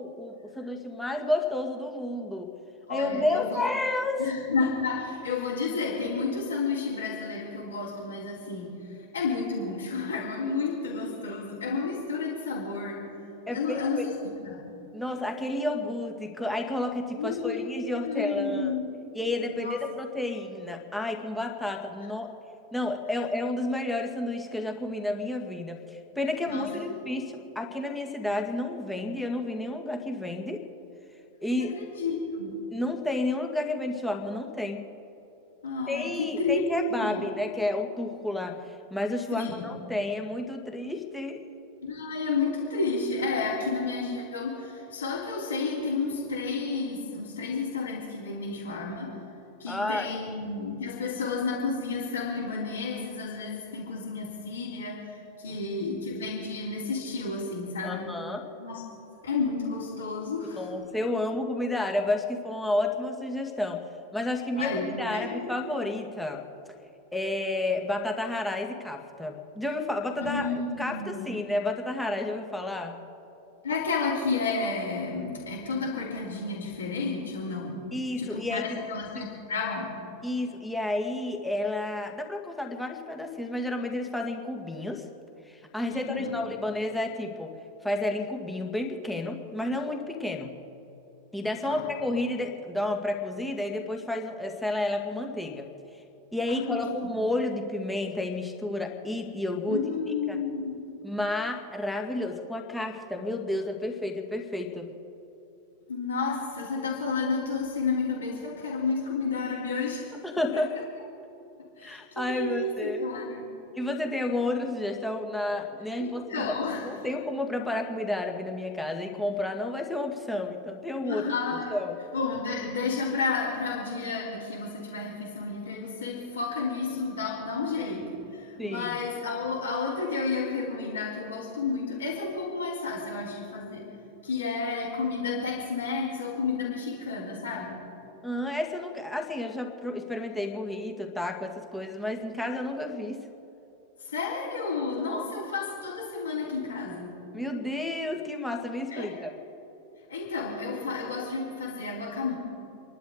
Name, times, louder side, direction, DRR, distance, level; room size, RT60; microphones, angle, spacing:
voice 1, 0.0-2.5 2.9-4.2 13.5-14.1 14.9-18.7 19.1-22.4 22.7-27.3 27.6-30.7 31.4-31.7 32.7-34.9 35.9-41.5 49.7-50.1 55.5-55.6 57.8-58.4 60.6-63.8 64.1-66.4 67.1-73.0 77.9-78.8 80.2-85.1 85.5-87.5 87.8-90.6 91.3-95.7 96.3-99.9 100.3-100.4 101.0-104.9 110.2-110.8 111.8-113.0 113.7-116.5 116.8-121.2 121.5-122.0 128.6-129.0 138.2-143.3 145.1-145.3 147.3-149.3, left 2 dB, 5° left, 2 dB, 2.0 m, -31 dB
voice 2, 2.9-3.7 4.2-13.0 13.5-14.6 17.2-17.6 18.0-18.9 19.5-19.8 26.5-26.8 31.6-32.6 35.6-36.7 37.0-37.3 39.3-39.7 41.8-49.2 49.6-58.1 58.6-58.8 59.2-60.7 64.6-65.4 70.2-71.4 73.6-79.9 85.9-86.4 91.6-91.9 96.5-96.9 99.7-100.9 105.9-110.1 110.5-110.6 111.8-113.5 116.0-117.0 121.1-121.8 122.1-133.9 134.2-137.8 144.0-147.2 148.9-149.1 150.1-152.3, left 4 dB, 70° left, -8 dB, 3.6 m, -31 dB
29.5 x 11.5 x 3.9 m, 2.9 s
figure-of-eight pair, 90°, 0 cm